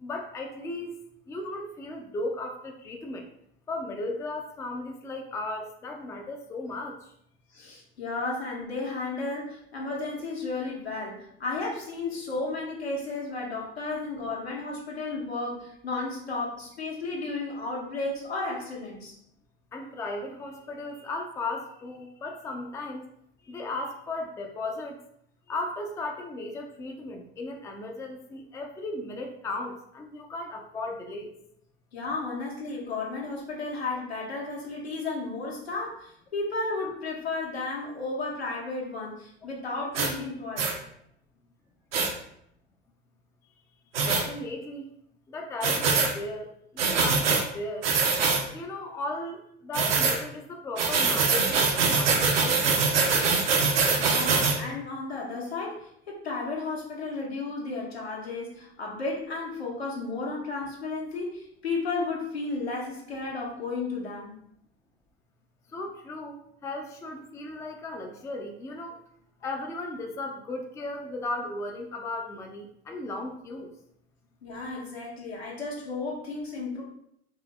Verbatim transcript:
But at least you don't feel broke after treatment. For middle class families like ours, that matters so much. Yes, and they handle emergencies really well. I have seen so many cases where doctors in government hospital work non-stop, especially during outbreaks or accidents. And private hospitals are fast too, but sometimes they ask for deposits after starting major treatment. In an emergency, every minute counts and you can't afford delays. Yeah, honestly, if government hospital had better facilities and more staff, people would prefer them over private ones without thinking twice. Definitely, the talent is there, the money is there. You know, all that missing is the proper management of hospitals. Yeah, and on the other side, if private hospitals reduce their charges a bit and focus more on transparency, people would feel less scared of going to them. So true, health should feel like a luxury. You know, everyone deserves good care without worrying about money and long queues. Yeah, exactly. I just hope things improve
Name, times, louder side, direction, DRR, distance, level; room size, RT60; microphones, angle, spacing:
voice 1, 0.0-0.9 1.3-3.3 3.7-7.0 19.7-23.0 23.5-25.0 25.5-31.3 44.0-44.9 45.3-46.5 46.7-47.9 48.5-52.8 65.7-69.0 69.4-73.7, left 2 dB, 10° left, 3 dB, 0.4 m, -36 dB
voice 2, 7.5-19.1 31.9-40.7 53.9-64.4 74.4-76.8, left 3 dB, 80° left, -3 dB, 1.1 m, -33 dB
sound 1, 39.9-40.1 40.6-40.7 41.9-42.1 43.9-44.2 45.6-46.1 46.8-47.4 47.8-48.4 49.7-50.2 50.8-54.6, right 4 dB, 70° right, 0.7 m, -23 dB
4.9 x 2.6 x 2.2 m, 0.73 s
figure-of-eight pair, 75°, 31 cm